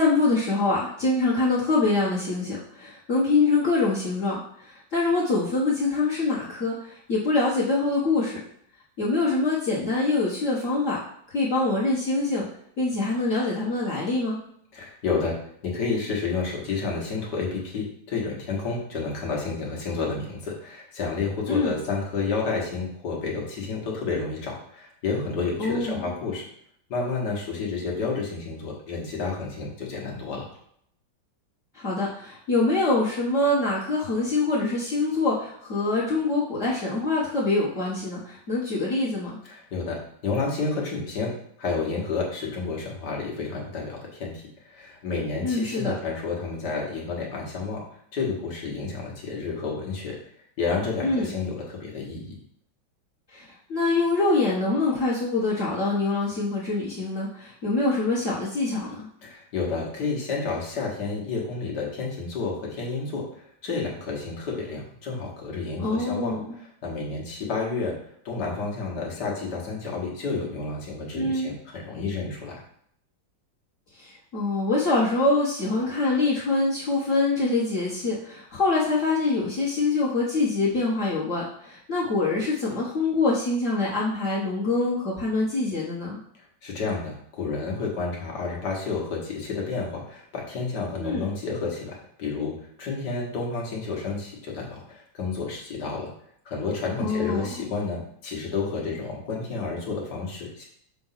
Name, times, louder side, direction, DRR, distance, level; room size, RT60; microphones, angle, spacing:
voice 1, 0.0-8.4 9.0-11.0 11.3-12.4 12.8-14.4 21.5-21.8 25.6-26.0 31.7-39.4 45.4-45.9 51.0-51.3 53.3-53.4 53.7-59.1 65.8-66.6 71.1-71.5 74.0-86.2 91.0-91.2 97.0-97.4, left 3 dB, 40° left, -6 dB, 1.8 m, -24 dB
voice 2, 14.7-15.3 15.6-26.5 26.9-30.4 39.4-40.0 40.2-41.3 41.6-47.8 48.1-50.2 50.6-52.4 59.2-67.9 68.3-72.6 86.6-92.5 92.8-96.1 96.5-100.6, left 4 dB, 55° left, -2 dB, 2.0 m, -30 dB
6.9 x 2.6 x 5.7 m, 0.67 s
omnidirectional pair, 2.3 m